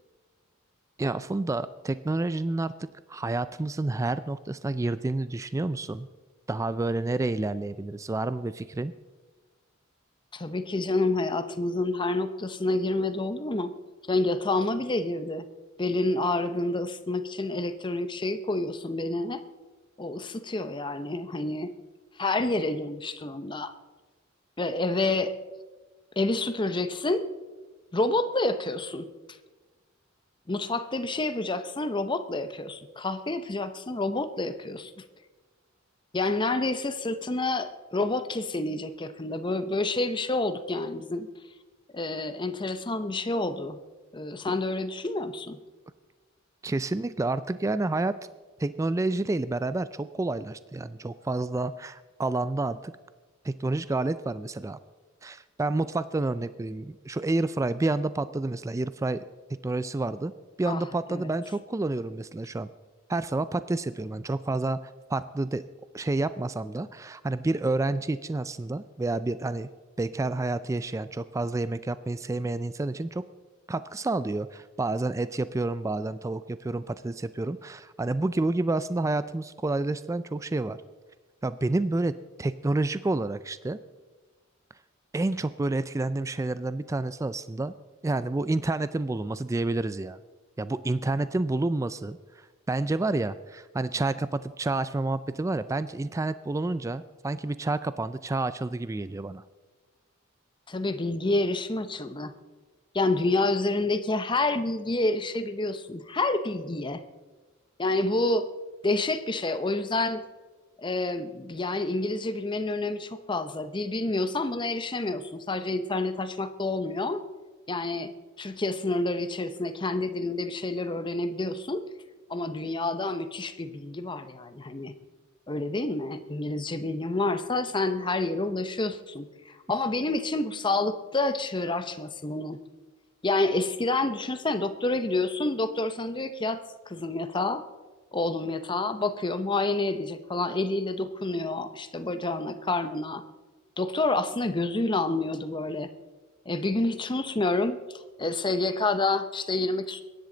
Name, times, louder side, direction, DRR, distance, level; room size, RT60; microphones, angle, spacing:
voice 1, 1.0-6.1 6.5-8.9 46.6-48.1 48.6-52.9 53.4-54.8 55.2-59.2 59.6-60.3 60.6-62.7 63.1-65.6 65.9-69.7 70.0-73.2 73.7-80.8 81.4-82.1 82.4-83.8 85.1-87.7 88.0-90.2 90.6-99.4, right 2 dB, 15° right, 14 dB, 0.3 m, -29 dB
voice 2, 10.3-13.7 14.1-15.5 15.8-19.4 20.0-21.7 22.2-23.7 24.6-25.3 26.2-27.2 27.9-29.1 30.5-34.9 36.1-41.3 41.9-43.8 44.1-45.6 60.6-61.3 100.7-102.3 102.9-107.0 107.8-108.5 108.8-110.3 110.8-117.2 117.7-118.1 118.4-121.8 122.3-124.9 125.5-132.6 133.2-137.6 138.1-143.2 143.8-145.9 146.5-150.0, left 2 dB, 25° left, 10 dB, 0.7 m, -28 dB
22.5 x 10.5 x 3.9 m, 1.3 s
head